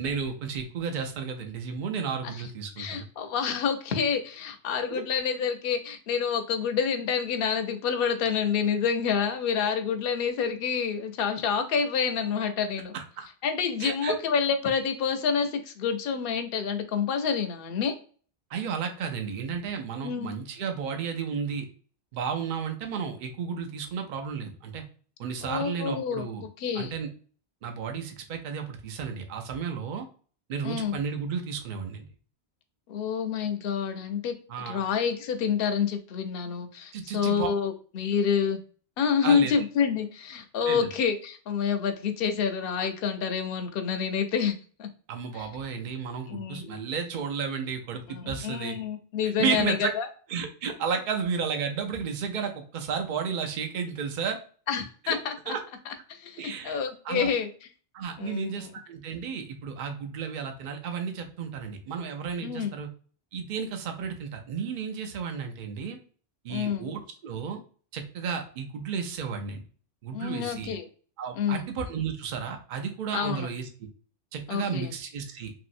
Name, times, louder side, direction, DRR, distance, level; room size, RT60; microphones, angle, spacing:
voice 1, 0.0-3.1 4.9-5.0 12.9-13.3 13.8-14.1 18.5-21.7 22.1-24.8 25.2-26.4 26.7-27.1 27.6-30.1 30.5-32.0 34.5-34.8 36.9-37.5 39.2-39.5 40.6-40.9 45.1-48.8 49.2-49.9 50.3-54.4 55.0-55.2 55.5-55.6 56.4-56.8 57.0-57.3 57.9-62.9 63.3-66.0 66.4-67.6 67.9-69.6 70.0-70.7 71.2-73.7 74.3-75.5, right 6 dB, 55° right, 4 dB, 0.7 m, -33 dB
voice 2, 2.8-12.9 13.4-18.0 20.0-20.3 25.4-26.3 26.6-26.9 30.6-31.0 32.9-34.3 34.7-38.6 39.0-44.9 45.3-45.5 46.3-46.8 48.1-50.1 54.7-55.3 56.1-57.5 58.2-58.7 62.4-62.7 66.5-66.9 70.1-70.8 71.3-71.7 73.1-73.5 74.5-74.9, left 7 dB, 70° left, 7 dB, 0.7 m, -28 dB
3.0 x 2.7 x 2.5 m, 0.41 s
omnidirectional pair, 1.1 m